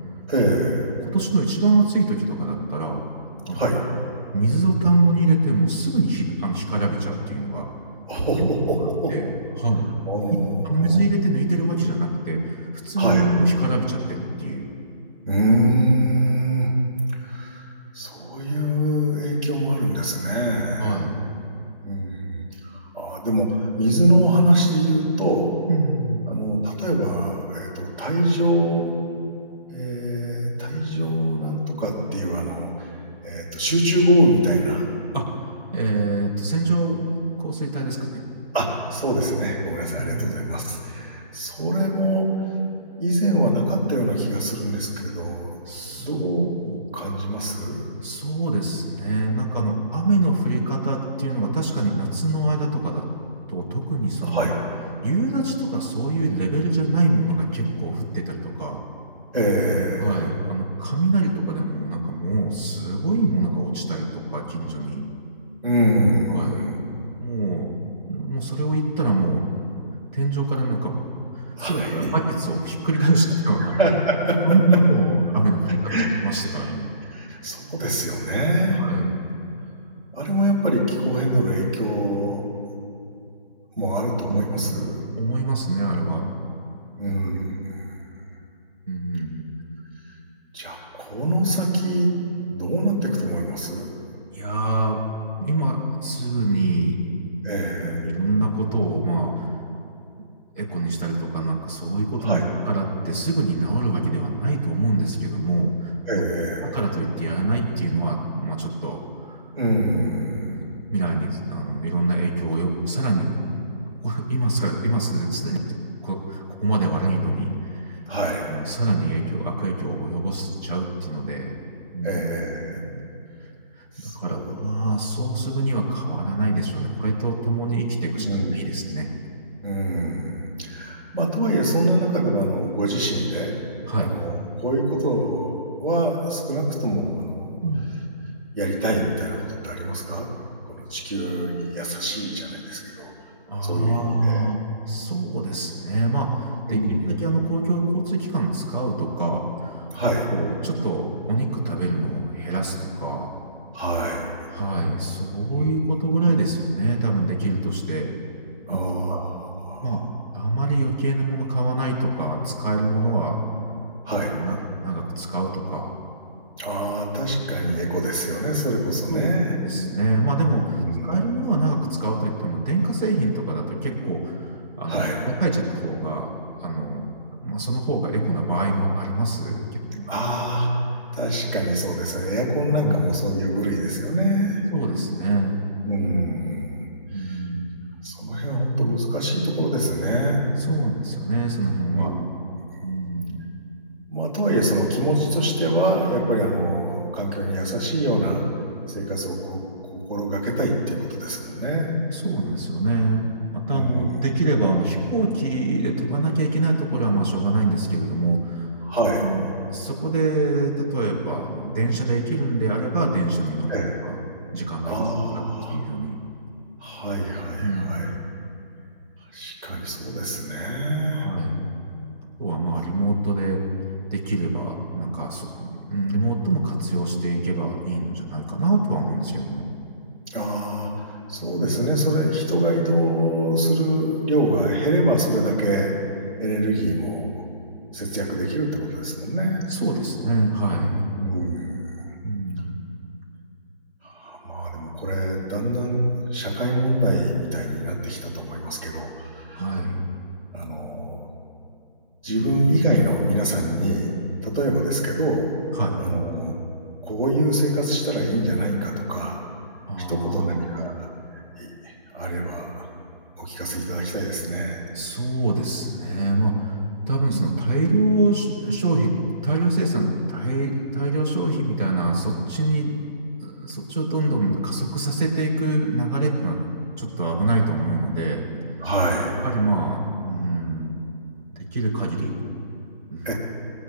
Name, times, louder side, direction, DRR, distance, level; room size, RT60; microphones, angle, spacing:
voice 1, 0.3-0.9 3.5-3.8 8.1-8.8 9.0-9.1 9.6-9.7 10.1-11.0 13.0-13.3 15.3-16.7 17.1-21.0 21.8-25.5 26.3-28.9 29.7-34.8 38.5-42.3 43.0-45.6 45.9-46.6 46.9-47.8 54.2-54.6 59.3-60.3 65.6-66.7 71.6-72.2 72.9-73.1 73.8-74.5 75.9-76.1 76.6-76.7 77.1-78.8 80.1-82.5 83.8-85.0 87.0-88.0 90.5-92.1 92.5-93.9 97.4-98.0 102.2-102.5 106.1-106.8 109.5-110.5 118.1-118.5 122.0-122.8 124.0-124.5 128.2-128.8 129.6-133.5 134.0-137.6 138.5-140.3 140.6-143.1 143.6-144.4 146.7-147.0 149.9-150.3 153.7-154.5 155.6-155.7 158.7-160.2 164.0-164.4 166.6-169.5 170.8-171.2 174.9-175.3 180.1-180.7 181.1-184.6 185.8-187.4 188.0-190.4 191.9-192.2 192.7-192.8 194.1-198.4 198.9-199.6 199.9-201.9 203.7-204.1 208.8-209.3 213.7-214.0 214.8-215.8 216.8-218.1 219.3-221.3 222.8-222.9 230.3-235.9 236.4-237.4 237.9-239.6 241.2-242.0 244.0-246.0 246.3-249.7 250.5-251.3 252.2-254.1 254.4-255.5 256.0-256.5 257.0-259.4 260.1-262.9 263.4-264.8 278.8-279.4 283.2-283.3, right 1 dB, 70° right, -7 dB, 4.0 m, -24 dB
voice 2, 1.0-3.0 3.4-3.6 4.3-7.7 8.4-8.5 8.8-9.3 9.6-9.9 10.3-10.4 10.6-14.6 20.8-21.2 25.7-26.4 35.1-35.2 35.7-37.1 37.4-38.2 40.0-40.5 45.6-46.2 46.6-46.8 48.0-53.0 53.5-54.5 55.0-58.8 60.0-65.0 66.3-66.6 67.2-67.7 68.1-69.4 70.1-71.0 71.3-73.8 74.4-76.9 78.8-79.1 83.8-83.9 84.3-84.9 85.2-86.4 87.0-87.6 88.9-89.5 94.3-95.0 95.4-97.6 97.8-99.5 100.6-106.2 106.7-109.0 109.3-109.4 110.4-110.6 110.9-113.5 114.0-115.6 116.0-118.0 118.5-121.6 121.9-122.2 122.7-123.1 124.0-129.1 133.9-134.1 137.6-137.9 143.5-144.6 144.9-146.8 147.0-149.9 150.3-153.3 154.5-158.1 158.7-159.2 159.8-160.0 160.3-163.4 164.3-164.6 164.8-165.9 169.1-174.5 174.8-177.0 177.4-179.5 179.9-180.1 182.8-183.0 184.7-185.6 187.1-187.7 190.7-192.1 192.8-193.5 202.1-203.3 203.5-208.8 209.2-209.5 209.7-213.7 214.0-214.2 214.5-215.1 215.7-216.2 217.6-218.1 221.1-221.7 222.4-223.6 224.1-229.6 239.7-241.0 242.2-242.8 249.5-250.0 252.4-252.5 255.7-256.0 259.9-260.9 264.9-266.8 267.1-272.9 273.4-276.6 277.0-278.4 279.4-281.0 281.7-282.3 283.1-283.3, right 2 dB, 50° right, -4 dB, 3.9 m, -24 dB
23.0 x 18.0 x 2.3 m, 2.6 s
figure-of-eight pair, 175°, 30 cm